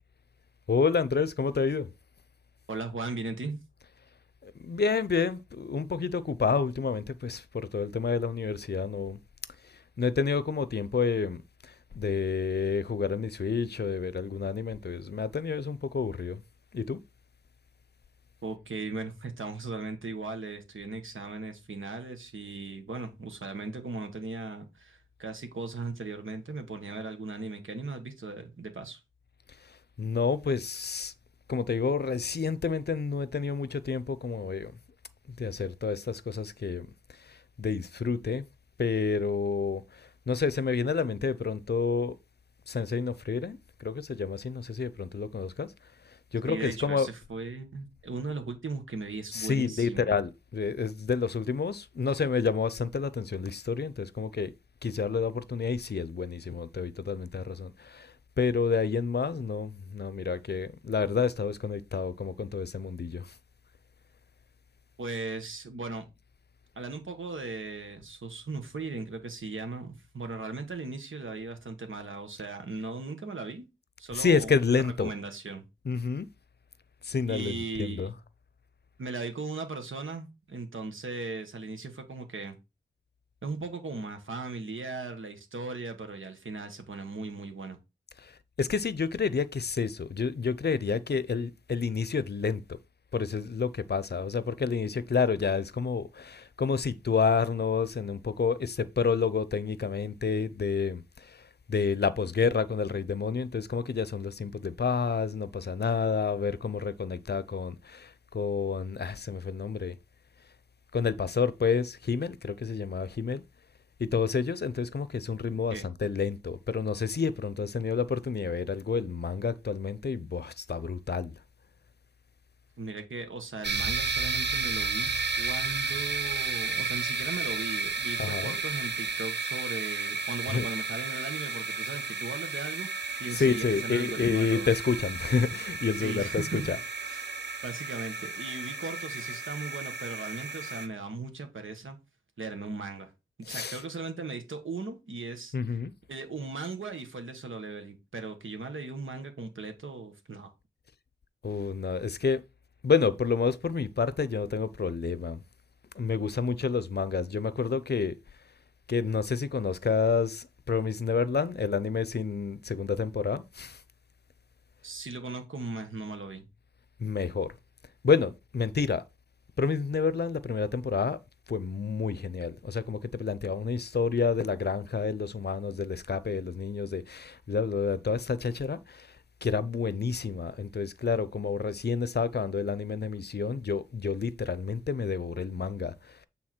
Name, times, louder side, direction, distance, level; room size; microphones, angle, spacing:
voice 1, 0.7-1.9 4.4-9.2 10.0-11.4 11.6-16.4 16.7-17.0 30.0-31.1 31.5-34.7 35.4-36.9 37.3-38.4 38.8-42.2 42.7-45.7 46.3-47.1 49.3-54.5 54.8-58.1 58.4-63.3 74.1-75.1 75.9-76.3 77.0-78.1 88.2-88.3 88.6-92.6 93.1-101.4 101.7-110.0 110.9-113.4 114.0-121.3 128.2-128.6 130.5-130.7 133.3-136.8 143.5-143.8 145.5-145.9 151.4-152.4 152.8-155.4 156.0-158.1 158.9-163.8 167.0-167.5 168.0-169.0 169.6-171.2 171.5-179.1 179.4-186.2, left 5 dB, 55° left, 0.6 m, -29 dB
voice 2, 2.7-3.6 18.4-29.0 46.5-50.1 65.0-66.1 66.7-73.6 74.0-75.6 77.3-78.1 79.0-82.6 83.4-87.8 115.7-115.9 122.8-125.1 125.4-134.7 136.0-136.8 137.1-137.3 137.6-142.0 142.4-143.1 143.5-145.5 146.1-150.5 164.8-166.5, right 3 dB, 85° right, 1.6 m, -38 dB
sound 1, 123.6-140.9, right 4 dB, 60° right, 1.0 m, -33 dB
8.8 x 3.9 x 4.4 m
wide cardioid pair, 95°, 20 cm